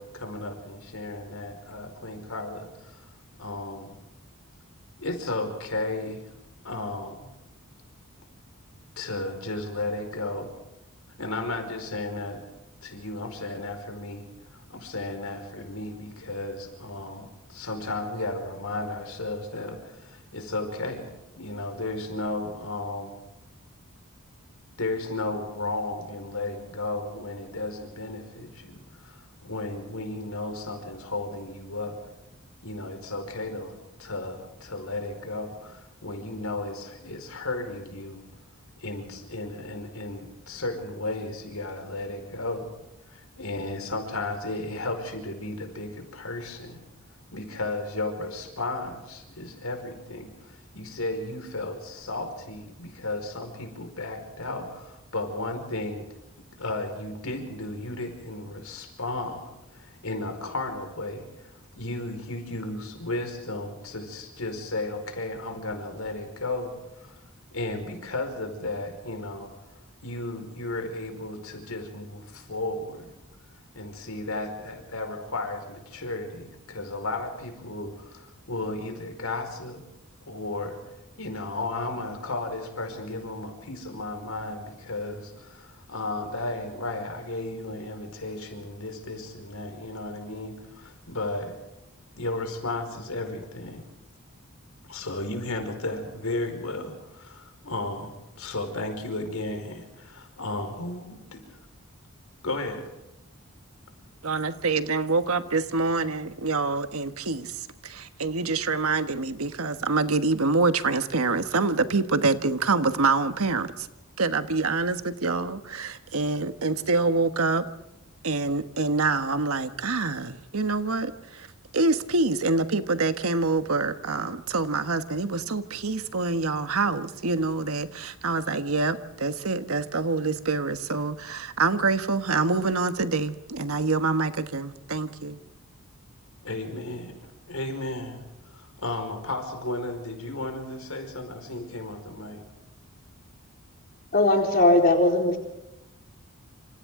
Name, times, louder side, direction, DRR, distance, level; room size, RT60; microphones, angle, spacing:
voice 1, 0.0-3.0 3.4-4.0 5.0-6.3 6.6-7.3 9.0-10.5 11.2-12.4 12.8-14.3 14.5-21.1 21.4-23.2 24.8-32.0 32.6-38.2 38.8-42.7 43.1-46.8 47.3-56.1 56.6-67.2 67.5-69.5 70.0-73.1 73.7-79.8 80.3-80.8 81.2-91.5 92.2-93.8 94.9-101.6 102.4-102.9 136.4-137.1 137.5-142.4, left 2 dB, 85° left, 5 dB, 5.0 m, -34 dB
voice 2, 104.2-113.9 114.2-117.7 118.2-121.5 121.7-135.4, right 3 dB, 90° right, 9 dB, 1.3 m, -26 dB
voice 3, 144.1-145.4, left 2 dB, 40° left, 1 dB, 4.2 m, -19 dB
28.5 x 26.5 x 3.8 m, 0.93 s
head